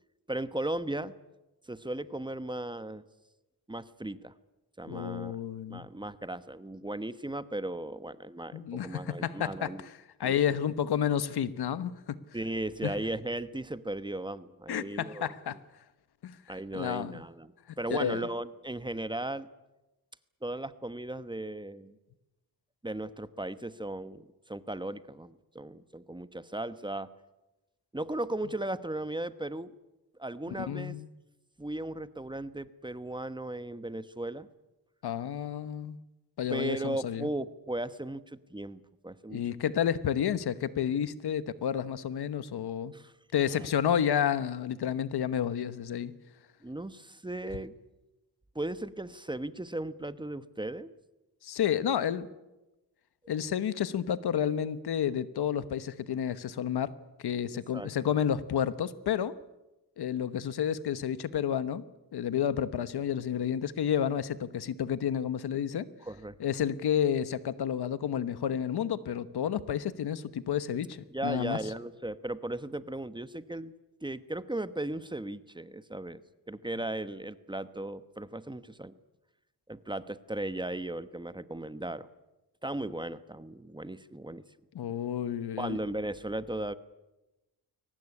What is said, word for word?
Pero en Colombia se suele comer más, más frita, o sea, más, Uy. más, más grasa. Buenísima, pero bueno, es más, un poco más, más dañina. Ahí es un poco menos fit, ¿no? Sí, sí, ahí es healthy, se perdió, vamos. Ahí no, ahí no hay No. nada. Pero bueno, Eh, lo, en general, todas las comidas de, de nuestros países son, son calóricas, vamos, son, son con mucha salsa. No conozco mucho la gastronomía de Perú. Alguna ujú. vez fui a un restaurante peruano en Venezuela, Ah, vaya, vaya, eso no pero sabía. uf, fue hace mucho tiempo, fue hace mucho ¿Y qué tal la tiempo. experiencia? ¿Qué pediste? ¿Te acuerdas más o menos? ¿O te decepcionó ya? Literalmente ya me odias desde ahí. No sé, puede ser que el ceviche sea un plato de ustedes. Sí, no, el, el ceviche es un plato realmente de todos los países que tienen acceso al mar, que se, com- se Exacto. come en los puertos, pero eh, lo que sucede es que el ceviche peruano, eh, debido a la preparación y a los ingredientes que lleva, ¿no? Ese toquecito que tiene, como se le dice, Correcto. es el que se ha catalogado como el mejor en el mundo, pero todos los países tienen su tipo de ceviche, Ya, nada ya, ya más. lo sé, pero por eso te pregunto. Yo sé que, el, que creo que me pedí un ceviche esa vez. Creo que era el, el plato, pero fue hace muchos años. El plato estrella ahí o el que me recomendaron. Estaba muy bueno, estaba muy buenísimo, buenísimo. Uy, uy, Cuando en uy. Venezuela todavía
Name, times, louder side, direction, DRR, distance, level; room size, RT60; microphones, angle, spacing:
voice 1, 0.3-1.1 1.7-3.0 3.7-4.3 4.8-5.4 5.7-9.9 10.2-10.3 12.3-15.6 16.5-19.5 20.4-21.9 22.8-27.1 27.9-29.7 30.2-31.0 31.6-34.5 36.5-39.7 42.9-43.1 46.6-47.7 48.5-50.9 57.5-58.2 66.1-66.4 71.1-73.7 74.0-76.2 76.5-78.9 79.7-82.1 82.6-84.4 85.6-86.7, right 1 dB, 10° right, 14 dB, 1.1 m, -36 dB
voice 2, 4.9-5.8 8.5-9.7 10.2-12.2 12.8-13.0 14.7-15.6 16.2-16.4 16.7-17.2 17.9-18.2 30.6-31.1 35.0-36.0 36.4-37.3 39.3-42.9 43.3-46.1 51.4-52.3 53.3-56.9 57.2-59.4 60.0-61.8 62.1-65.9 66.4-71.6 84.7-85.8, left 9 dB, 90° left, 15 dB, 1.2 m, -30 dB
23.0 x 18.5 x 9.8 m, 1.0 s
cardioid pair, 95°, 38 cm